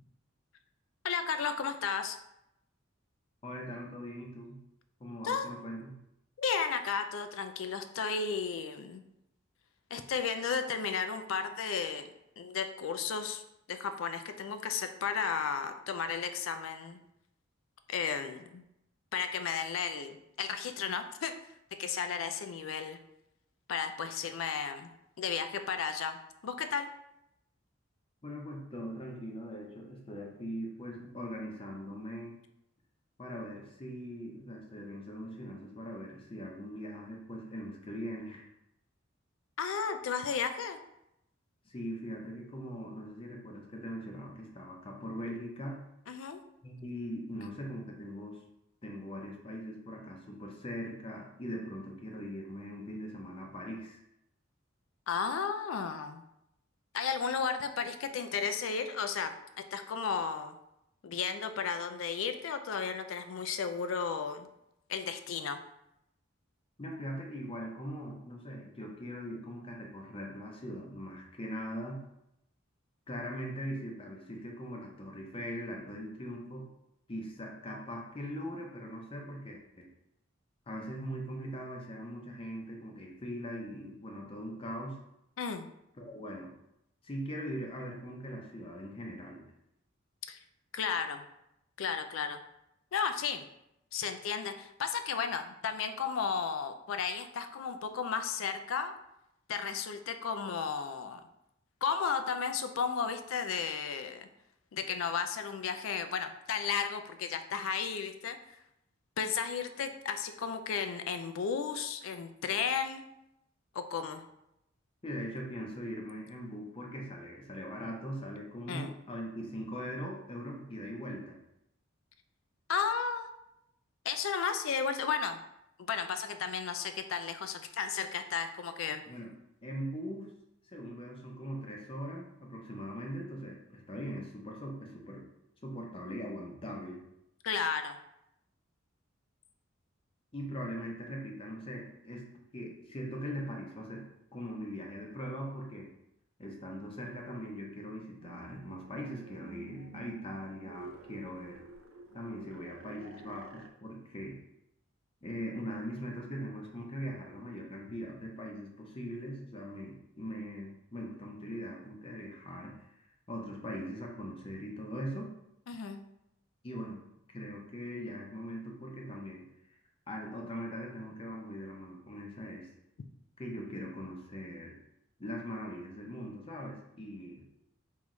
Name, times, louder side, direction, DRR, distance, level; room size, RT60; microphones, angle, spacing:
voice 1, 1.0-2.2 5.2-5.5 6.4-9.0 9.9-13.4 13.7-17.0 17.9-18.6 19.1-21.3 21.8-23.0 23.7-24.9 25.2-26.2 26.4-26.9 39.6-40.8 46.1-46.4 55.1-56.2 56.9-60.6 61.0-64.5 64.9-65.6 85.4-85.7 90.3-90.4 90.7-91.2 91.8-92.4 92.9-93.4 93.9-98.9 99.5-101.2 101.8-104.3 104.7-108.6 109.2-113.0 113.7-114.2 118.7-118.9 122.7-123.3 124.0-125.4 125.8-129.0 137.4-138.0 165.7-166.0, left 6 dB, 80° left, 8 dB, 0.4 m, -34 dB
voice 2, 3.4-4.6 5.0-5.9 28.2-32.3 33.2-38.5 41.7-45.8 46.6-48.4 48.8-54.0 66.8-72.0 73.1-76.7 77.1-79.9 80.7-85.0 86.0-86.5 87.0-89.5 115.0-121.4 129.1-129.3 129.6-130.3 130.7-135.3 135.6-137.0 140.3-142.2 142.5-145.9 146.4-151.6 152.1-154.4 155.2-162.9 163.3-165.4 166.6-167.0 167.3-169.5 170.1-172.7 173.4-174.8 175.2-177.4, equal, 30° left, 0 dB, 0.6 m, -41 dB
sound 1, 148.2-153.7, right 3 dB, 85° right, 0.5 m, -49 dB
3.7 x 3.1 x 3.0 m, 0.82 s
head